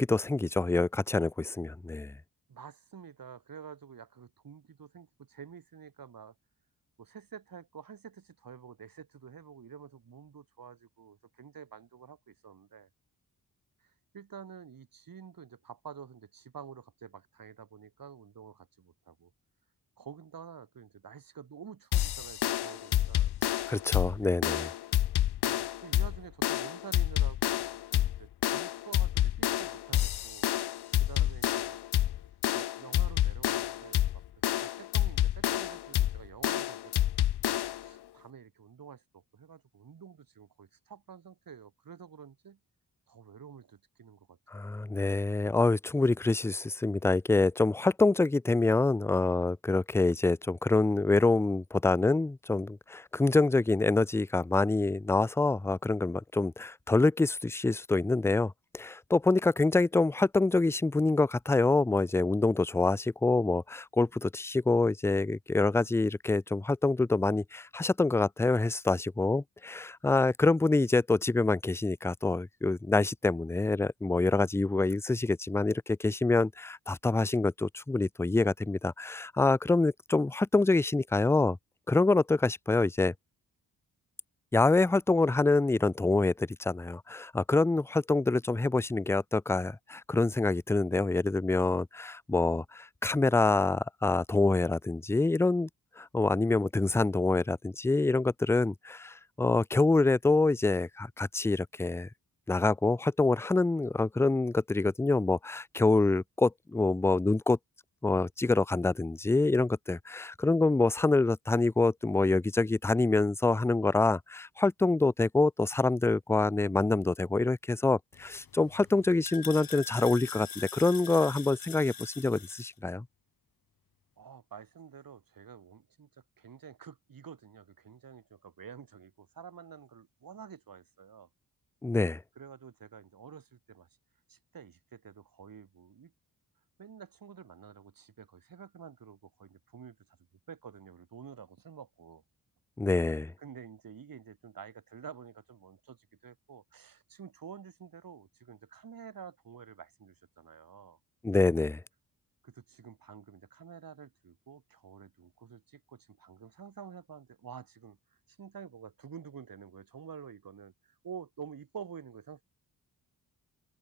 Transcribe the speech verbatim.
동기도 생기죠. 여 같이 안 하고 있으면. 네. 맞습니다. 그래 가지고 약간 그 동기도 생기고 재미있으니까 막 뭐 세 세트 할 거 한 세트씩 더 해 보고 네 세트도 해 보고 이러면서 몸도 좋아지고 그래서 굉장히 만족을 하고 있었는데 일단은 이 지인도 인제 바빠져서 인제 지방으로 갑자기 막 다니다 보니까 운동을 같이 못 하고 거기다가 또 인제 날씨가 너무 추워지잖아요 겨울이니까. 그렇죠. 네네. 네. 그 이 와중에 저도 몸살이느라고 이제 너무 추워 가지고 뛰지도 못하겠고 그다음에 이제 영하로 내려가는데 막 그 쇳덩인데 쇳덩이를 제가 영하로 밤에 이렇게 운동할 수도 없고 해 가지고 운동도 지금 거의 스톱한 상태예요. 그래서 그런지 더 외로움을 또 느끼는 것 같아요. 아 네. 어유 충분히 그러실 수 있습니다. 이게 좀 활동적이 되면 어 그렇게 이제 좀 그런 외로움보다는 좀 긍정적인 에너지가 많이 나와서 아 그런 걸 막 좀 덜 느낄 수도 있을 수도 있는데요. 또 보니까 굉장히 좀 활동적이신 분인 것 같아요. 뭐 이제 운동도 좋아하시고 뭐 골프도 치시고 이제 여러 가지 이렇게 좀 활동들도 많이 하셨던 것 같아요. 헬스도 하시고. 아 그런 분이 이제 또 집에만 계시니까 또 그 날씨 때문에 라 뭐 여러 가지 이유가 있으시겠지만 이렇게 계시면 답답하신 것도 충분히 또 이해가 됩니다. 아 그러면 좀 활동적이시니까요. 그런 건 어떨까 싶어요. 이제 야외 활동을 하는 이런 동호회들 있잖아요. 아 그런 활동들을 좀 해 보시는 게 어떨까 그런 생각이 드는데요. 예를 들면 뭐 카메라 아 동호회라든지 이런 어 아니면 뭐 등산 동호회라든지 이런 것들은 어 겨울에도 이제 가 같이 이렇게 나가고 활동을 하는 어 그런 것들이거든요. 뭐 겨울꽃 뭐 뭐 눈꽃 어 찍으러 간다든지 이런 것들. 그런 건 뭐 산을 더 다니고 또 뭐 여기저기 다니면서 하는 거라 활동도 되고 또 사람들 간의 만남도 되고 이렇게 해서 좀 활동적이신 분한테는 잘 어울릴 것 같은데 그런 거 한번 생각해 보신 적은 있으신가요? 아 말씀대로 제가 원 진짜 굉장히 극이거든요. 그 굉장히 좀 약간 외향적이고 사람 만나는 걸 워낙에 좋아했어요. 네. 그래 가지고 제가 인제 어렸을 때 막 십 대 이십 대 때도 거의 뭐 일 맨날 친구들 만나느라고 집에 거의 새벽에만 들어오고 거의 인제 부모님도 자주 못 뵀거든요, 우리 노느라고 술 먹고. 네. 근데 인제 이게 인제 좀 나이가 들다 보니까 좀 멈춰지기도 했고 지금 조언 주신 대로 지금 인제 카메라 동호회를 말씀 주셨잖아요. 네네. 그래서 지금 방금 이제 카메라를 들고 겨울에 눈꽃을 찍고 지금 방금 상상을 해 봤는데 와 지금 심장이 뭔가 두근두근 되는 거예요. 정말로 이거는 어 너무 이뻐 보이는 거예요 상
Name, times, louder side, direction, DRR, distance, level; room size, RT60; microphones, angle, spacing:
voice 1, 0.0-2.1 23.7-24.7 44.5-81.6 81.9-83.1 84.5-95.7 96.0-102.1 102.5-107.6 108.0-123.0 131.8-132.2 142.8-143.3 151.2-151.8, left 3 dB, 5° left, 0.4 m, -26 dB
voice 2, 2.5-6.3 7.0-12.9 13.8-19.3 20.0-23.3 24.2-24.3 25.4-30.5 31.0-32.0 32.5-34.2 34.5-36.9 37.4-42.6 43.1-44.7 124.2-131.3 132.3-133.9 134.3-136.1 136.8-140.0 140.5-142.2 143.4-151.0 152.4-158.0 158.3-162.4, right 7 dB, 60° right, 6.6 m, -49 dB
sound 1, 21.9-37.9, left 12 dB, 85° left, 0.8 m, -29 dB
sound 2, 118.1-122.7, left 8 dB, 60° left, 2.3 m, -43 dB
open air
wide cardioid pair, 170°, 39 cm